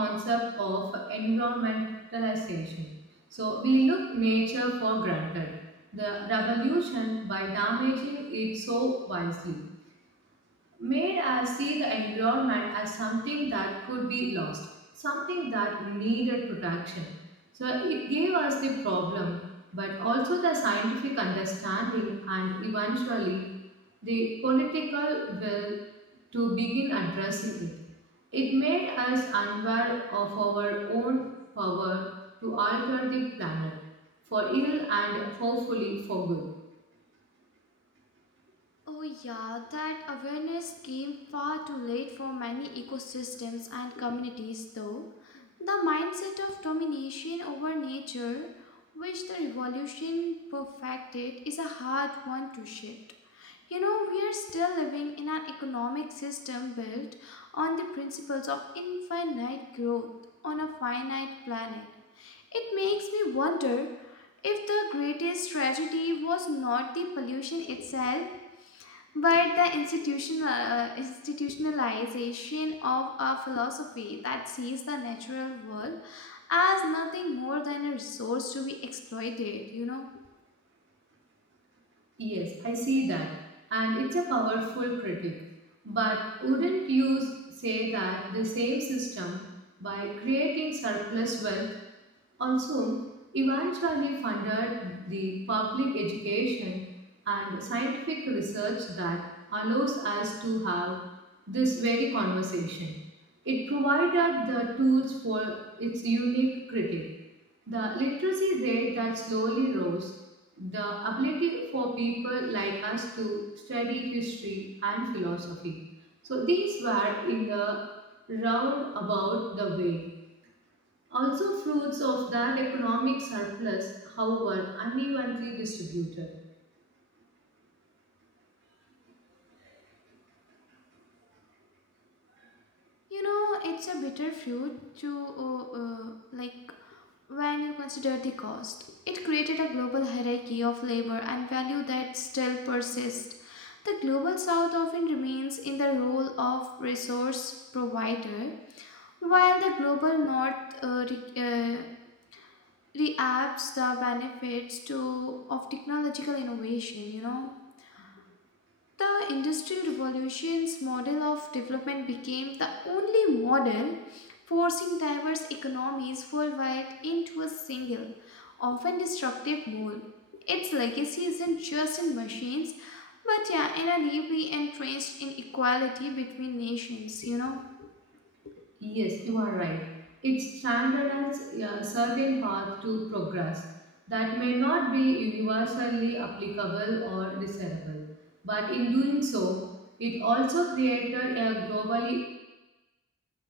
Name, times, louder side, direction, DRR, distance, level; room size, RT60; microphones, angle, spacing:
voice 1, 0.0-2.9 3.3-5.5 5.9-9.6 10.8-14.6 15.0-17.1 17.6-19.4 19.7-23.5 24.0-25.8 26.3-27.7 28.3-31.3 31.5-32.1 32.4-33.7 34.3-36.4 82.2-83.3 83.7-85.3 85.8-87.3 87.6-89.4 89.8-91.7 92.4-93.0 93.3-96.9 97.3-99.2 99.5-101.0 101.5-103.0 103.4-107.0 107.7-110.1 110.6-113.4 113.7-115.8 116.3-117.8 118.3-120.1 121.1-126.3 178.8-179.8 180.2-183.6 184.1-188.0 188.4-189.6 190.0-192.2, right 2 dB, 60° right, -1 dB, 1.4 m, -29 dB
voice 2, 38.9-45.0 45.3-48.5 48.9-53.0 53.4-60.1 60.4-61.9 62.2-63.9 64.4-68.3 68.8-78.8 79.1-80.1 133.1-134.7 135.0-136.5 136.9-137.0 137.3-138.7 139.1-150.5 150.8-151.9 152.3-152.5 152.9-155.6 155.9-157.5 158.0-158.1 159.0-170.0 170.5-177.9, left 3 dB, 85° left, 5 dB, 0.8 m, -31 dB
14.0 x 5.6 x 2.5 m, 1.1 s
head